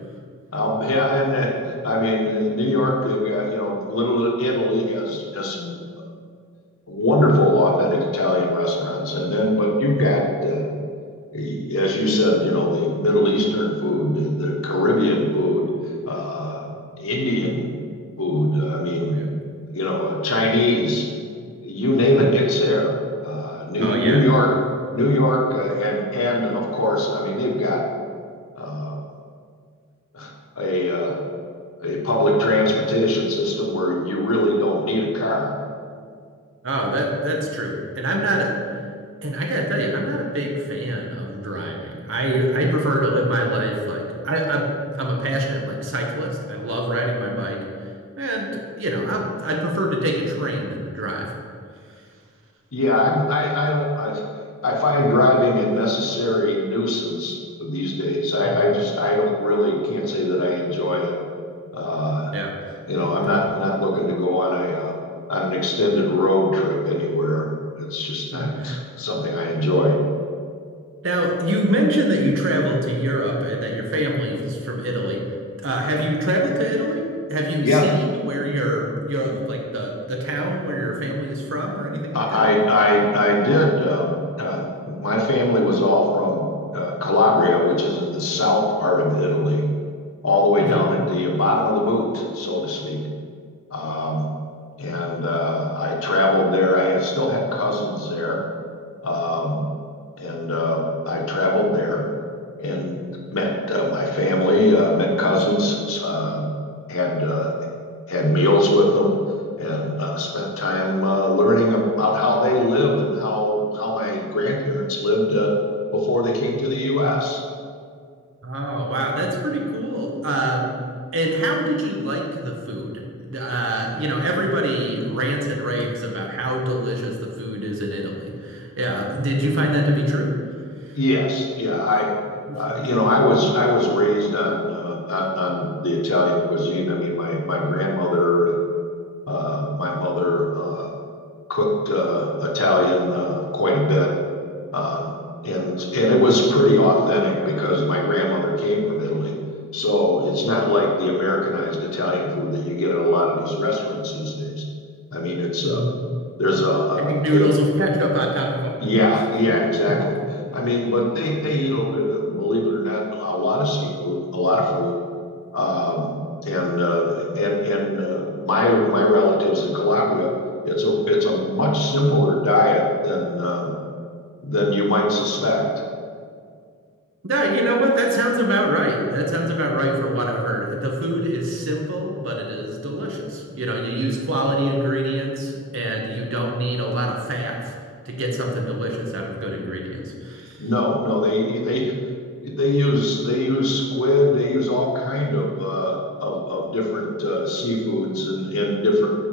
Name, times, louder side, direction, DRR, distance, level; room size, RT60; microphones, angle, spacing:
voice 1, 0.5-5.7 6.9-10.7 11.3-15.7 16.1-16.7 17.0-17.7 18.2-19.3 19.6-21.1 21.6-23.0 23.2-24.5 24.9-27.9 28.6-29.0 30.1-30.3 30.6-31.2 31.8-35.5 52.7-54.2 54.6-61.1 61.7-62.3 62.9-64.9 65.3-70.0 77.6-77.9 79.2-79.3 82.1-89.6 90.2-93.0 93.7-94.3 94.8-98.4 99.0-99.6 100.2-102.1 102.6-103.0 103.3-106.5 106.9-107.5 108.1-109.2 109.6-115.5 115.9-117.4 130.9-132.2 132.6-138.6 139.3-140.9 141.5-144.1 144.7-145.1 145.4-149.4 149.7-154.6 155.1-155.9 156.4-157.4 158.8-160.1 160.5-164.9 165.5-166.1 166.4-170.3 170.6-173.7 174.4-175.7 190.6-191.9 192.4-199.1, left 1 dB, 80° left, 0 dB, 1.2 m, -21 dB
voice 2, 23.8-24.3 36.6-38.5 39.2-44.7 45.0-47.6 48.2-51.3 58.4-58.5 62.3-62.5 68.3-68.8 71.0-75.3 75.6-82.5 90.6-90.9 118.4-120.8 121.1-130.3 132.5-133.0 155.6-155.9 157.0-158.8 159.5-159.6 159.9-160.0 160.5-160.6 177.2-187.7 188.0-190.5, right 1 dB, 65° right, 1 dB, 1.1 m, -24 dB
6.2 x 5.0 x 5.5 m, 2.1 s
head